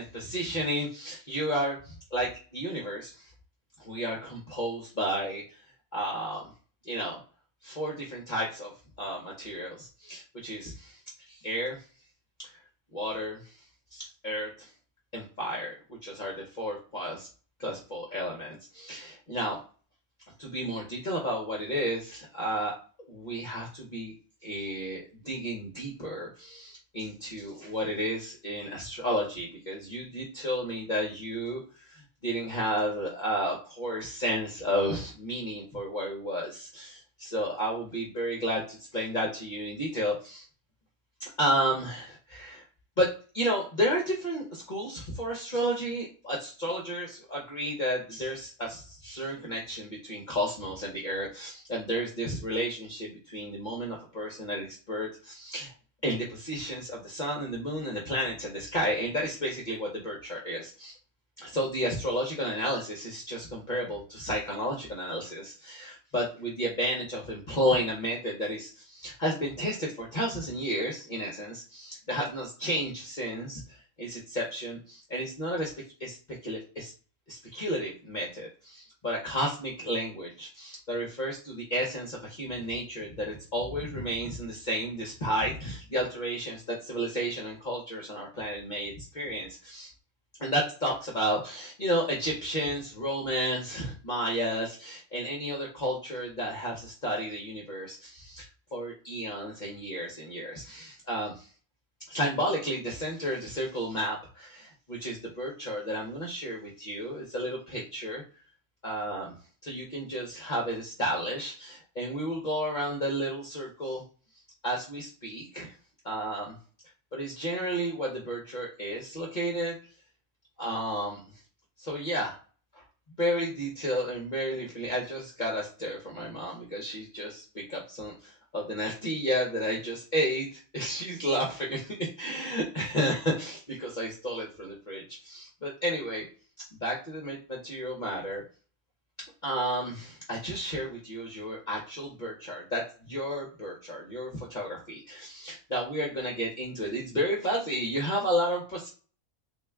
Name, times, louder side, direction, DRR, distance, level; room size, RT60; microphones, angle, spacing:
voice 1, 0.0-3.3 3.8-5.4 5.9-6.5 6.9-7.2 7.6-8.7 9.0-11.0 11.3-11.8 12.4-12.5 12.9-13.6 13.9-14.7 15.1-15.7 16.0-17.3 17.6-19.6 20.4-22.8 23.1-24.1 24.4-40.5 41.2-42.6 43.0-55.7 56.0-60.9 61.4-76.9 77.3-89.9 90.4-101.5 102.1-108.2 108.8-109.3 109.6-114.0 114.6-115.7 116.0-116.5 117.1-119.8 120.6-121.3 121.8-122.4 122.7-122.8 123.2-136.3 136.6-138.4 139.4-148.9, equal, 40° left, -2 dB, 0.8 m, -32 dB
3.7 x 2.3 x 3.4 m, 0.38 s
omnidirectional pair, 1.4 m